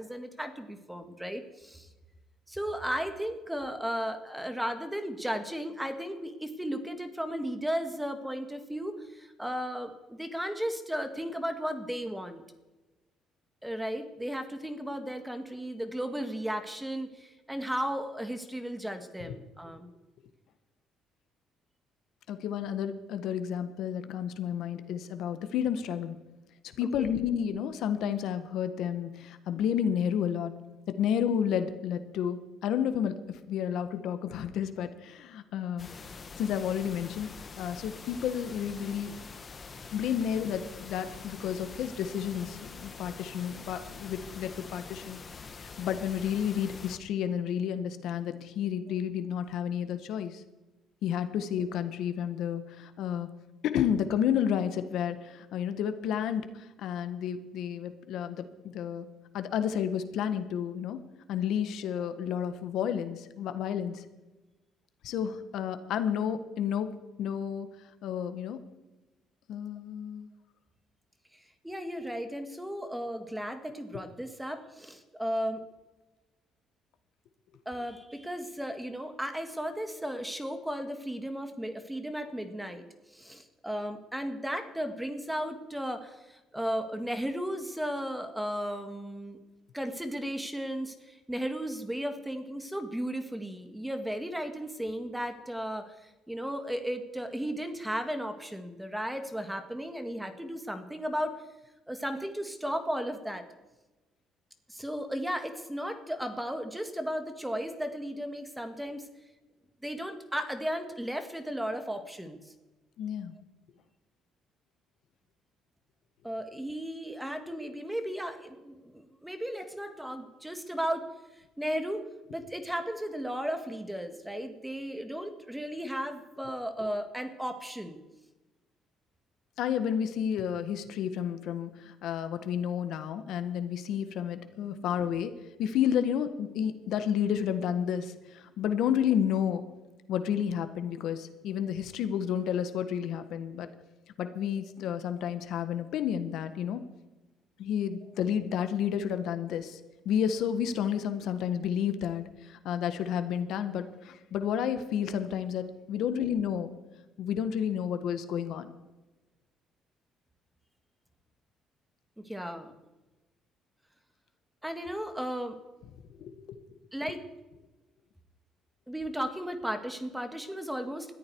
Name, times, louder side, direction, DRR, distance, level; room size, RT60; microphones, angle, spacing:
voice 1, 0.0-1.9 2.5-12.4 13.6-19.9 27.0-27.1 71.6-75.6 77.6-82.8 83.1-89.4 89.7-101.3 101.9-103.5 104.7-109.1 109.8-112.4 116.2-121.1 121.6-122.0 122.3-128.0 156.0-156.2 162.2-162.7 164.6-165.6 166.9-167.2 168.9-171.1, equal, 5° right, 8 dB, 1.6 m, -35 dB
voice 2, 22.3-26.2 26.8-30.5 30.9-35.9 36.4-39.1 39.9-45.2 45.6-50.4 51.0-53.3 53.6-58.4 58.7-59.1 59.3-61.0 61.3-64.0 65.0-67.7 68.0-68.6 69.5-70.3 113.0-113.3 129.6-135.3 135.6-139.6 140.1-143.7 144.2-146.9 147.6-149.8 150.0-156.7 157.2-158.7 166.2-166.3, left 9 dB, 70° left, 10 dB, 1.5 m, -31 dB
sound 1, 35.8-47.0, left 5 dB, 30° left, 1.5 m, -45 dB
21.0 x 13.5 x 4.7 m, 1.1 s
cardioid pair, 140°, 0 cm